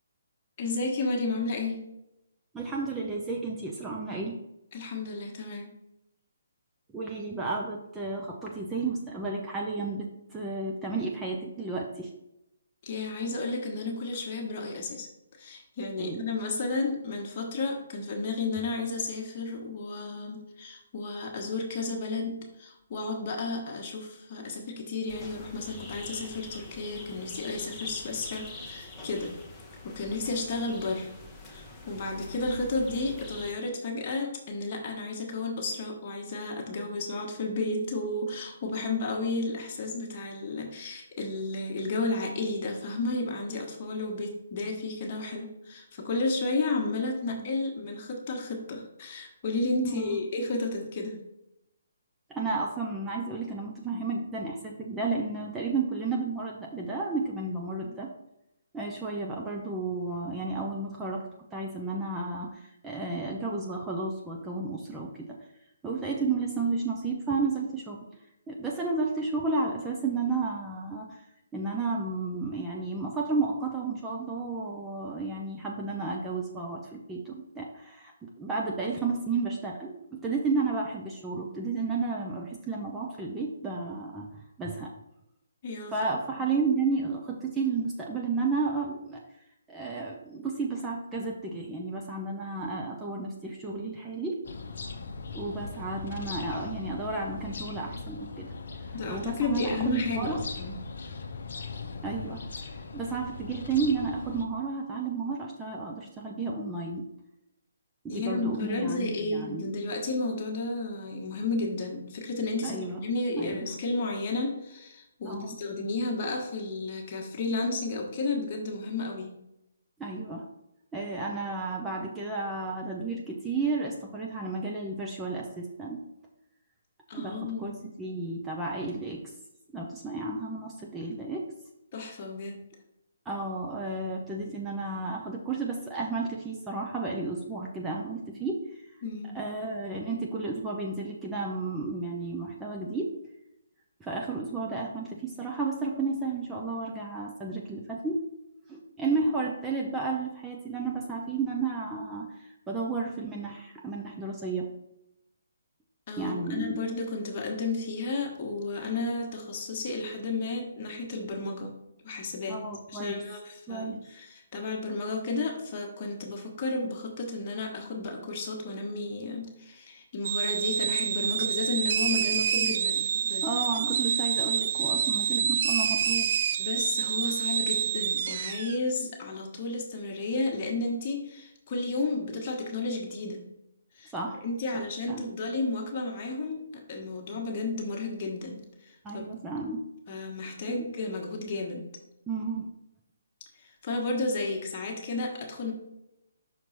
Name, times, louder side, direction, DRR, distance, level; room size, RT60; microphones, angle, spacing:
voice 1, 0.6-1.9 4.7-5.7 12.8-15.1 15.4-29.3 29.8-31.1 31.5-51.2 85.6-85.9 98.9-100.8 108.1-119.4 127.1-127.8 131.9-132.6 139.0-139.4 156.1-161.7 162.0-162.6 162.9-173.5 176.6-183.4 183.9-184.1 184.4-189.3 190.1-191.8 193.6-195.7, left 3 dB, 35° left, 0 dB, 1.4 m, -32 dB
voice 2, 2.5-4.4 6.9-12.1 16.0-16.3 47.3-47.5 49.8-50.2 52.3-58.1 58.7-65.4 65.8-68.0 68.5-71.2 71.5-84.9 85.9-89.2 89.7-94.4 95.3-98.5 99.1-100.4 102.0-102.4 102.9-107.1 108.0-109.7 112.6-113.0 113.4-113.7 115.2-115.6 120.0-120.5 120.9-126.0 127.1-129.2 129.7-131.5 133.3-138.6 139.3-143.1 144.0-148.2 148.7-152.3 152.7-154.7 156.2-156.8 162.5-163.3 163.7-164.0 173.4-176.3 184.1-184.4 184.7-184.8 185.1-185.3 189.0-189.9 190.7-190.9 192.3-192.7, right 3 dB, 10° right, -2 dB, 0.7 m, -32 dB
sound 1, 25.1-33.5, left 2 dB, 15° left, 1.1 m, -44 dB
sound 2, 94.4-104.4, left 4 dB, 55° left, 0.8 m, -39 dB
sound 3, 170.2-178.8, right 8 dB, 45° right, 0.3 m, -27 dB
6.1 x 4.5 x 4.1 m, 0.86 s
figure-of-eight pair, 135°, 0 cm